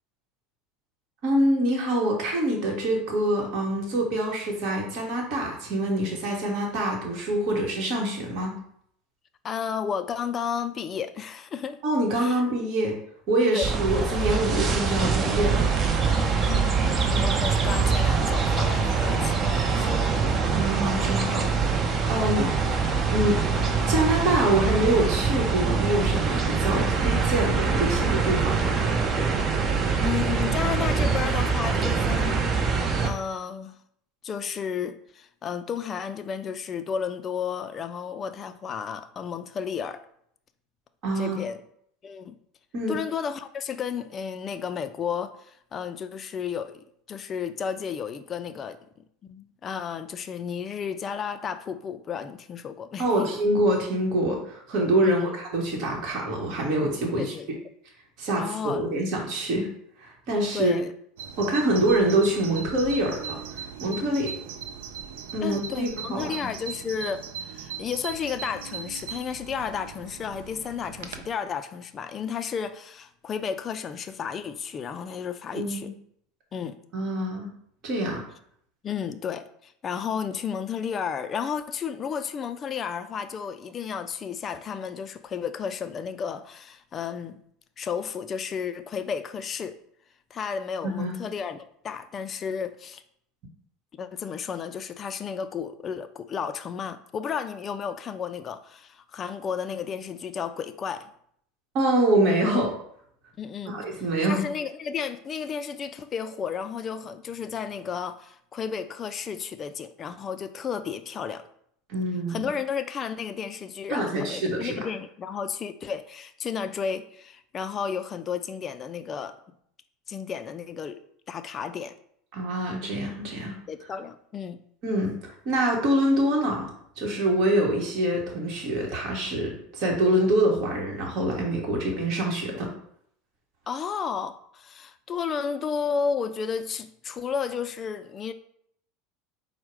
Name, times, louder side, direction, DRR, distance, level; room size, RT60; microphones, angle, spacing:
voice 1, 1.2-8.6 11.8-12.9 13.3-15.7 17.1-17.3 20.6-23.4 23.9-28.8 41.0-41.4 42.7-43.0 53.0-57.3 58.2-59.7 60.0-60.7 61.4-64.3 65.3-66.5 75.5-75.9 76.9-77.5 77.8-78.2 90.8-91.2 101.7-102.7 103.6-104.4 111.9-112.5 113.9-114.8 122.3-123.5 124.8-126.7 127.0-132.7, right 1 dB, 55° right, -1 dB, 1.2 m, -25 dB
voice 2, 9.4-11.8 12.1-12.4 13.5-13.7 16.5-20.0 30.0-32.5 33.0-33.8 34.2-40.0 41.2-41.6 42.0-42.4 42.9-48.8 49.3-53.3 55.0-55.3 57.1-57.5 58.4-58.9 60.5-60.9 65.4-75.9 76.5-76.8 78.8-87.4 87.8-89.8 90.3-93.0 93.9-101.1 103.4-103.7 104.2-111.4 112.3-119.4 120.1-121.0 121.3-121.9 123.7-124.6 133.7-138.3, left 7 dB, 35° left, 9 dB, 0.3 m, -32 dB
sound 1, 13.6-33.1, right 5 dB, 30° right, 0.6 m, -24 dB
Bird vocalization bird call bird song, 61.2-71.3, right 7 dB, 80° right, 0.4 m, -39 dB
4.4 x 2.1 x 4.6 m, 0.68 s
supercardioid pair, 100°, 0 cm